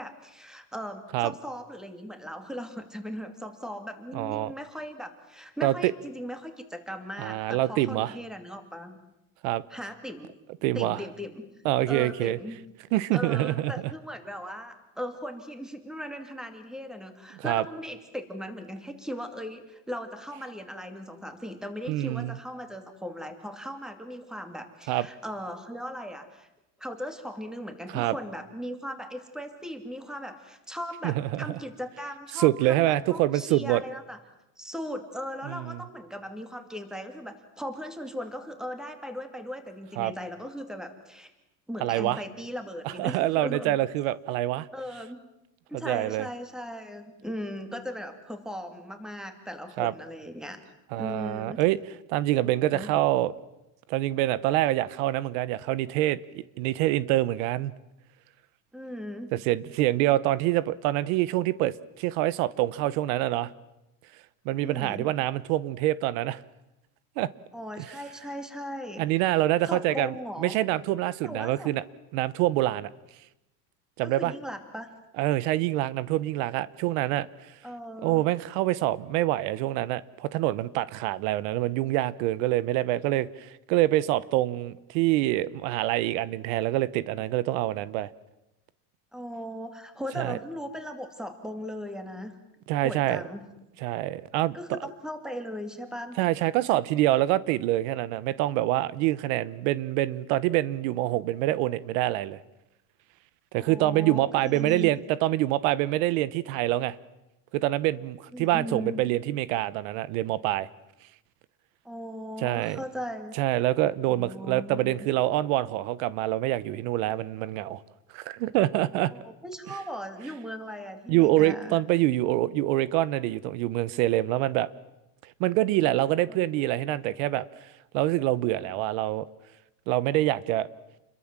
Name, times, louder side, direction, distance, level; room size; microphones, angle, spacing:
voice 1, 0.0-9.0 9.7-10.3 10.7-11.4 11.9-12.6 13.1-26.5 26.8-34.2 34.6-41.3 41.7-43.8 44.7-45.2 45.7-50.6 51.0-51.6 52.7-52.9 58.7-59.3 64.6-65.1 67.5-69.3 69.7-70.6 71.2-71.7 74.0-74.9 77.6-78.2 89.1-92.4 92.8-93.4 94.5-96.2 103.6-104.9 108.3-109.0 111.8-113.3 114.1-115.1 119.1-121.8 126.3-126.4, equal, ahead, 2.6 m, -38 dB
voice 2, 4.1-4.5 5.6-5.9 7.2-8.1 9.4-9.6 10.6-11.0 11.6-12.4 12.9-13.7 17.4-17.6 21.9-22.4 24.9-25.1 27.9-28.1 31.0-31.6 32.3-33.8 35.5-35.8 40.0-40.1 41.8-42.2 42.8-44.7 45.9-46.3 49.8-49.9 50.9-51.8 52.1-53.3 53.9-56.2 56.6-57.7 59.4-63.5 64.4-66.4 67.2-67.3 67.8-67.9 69.0-70.1 70.4-71.8 72.1-72.9 74.0-74.3 75.2-77.5 78.0-88.1 90.2-90.4 92.7-93.2 93.8-94.6 96.2-102.4 103.5-107.0 107.5-110.7 112.4-112.8 113.3-117.8 118.1-119.1 121.1-124.7 125.4-127.4 127.9-129.3 129.9-130.7, right 15 dB, 85° right, 1.1 m, -26 dB
29.0 x 22.5 x 7.5 m
cardioid pair, 160°, 39 cm